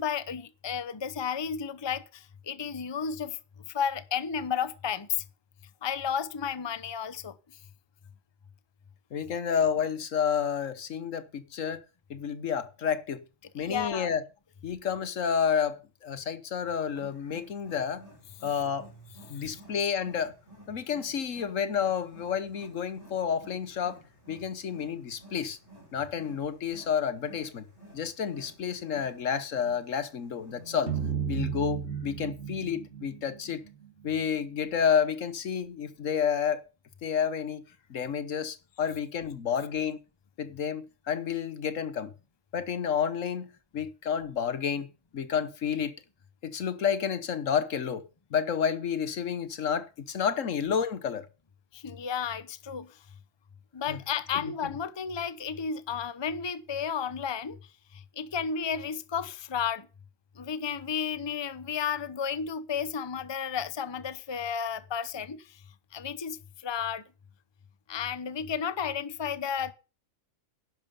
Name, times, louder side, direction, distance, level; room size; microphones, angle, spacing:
voice 1, 0.0-3.4 3.7-5.2 5.8-7.4 13.6-14.1 51.7-53.0 53.7-57.6 57.9-59.9 60.4-65.6 65.9-67.0 67.9-69.7, left 7 dB, 25° left, 0.7 m, -32 dB
voice 2, 9.1-11.8 12.1-13.2 13.5-14.2 14.6-18.0 18.4-18.9 19.3-20.3 20.7-24.0 24.3-25.6 25.9-27.6 27.9-30.9 31.3-33.6 34.0-36.7 37.0-37.6 37.9-40.0 40.4-42.1 42.5-43.5 43.7-44.9 45.1-45.9 46.4-48.0 48.3-51.3 53.9-54.0 54.6-54.7, left 7 dB, 70° left, 1.4 m, -30 dB
Wild animals, 16.8-31.1, right 1 dB, 55° left, 6.0 m, -54 dB
sound 1, 30.9-34.1, right 7 dB, 55° right, 3.0 m, -34 dB
11.0 x 11.0 x 5.5 m
omnidirectional pair, 1.4 m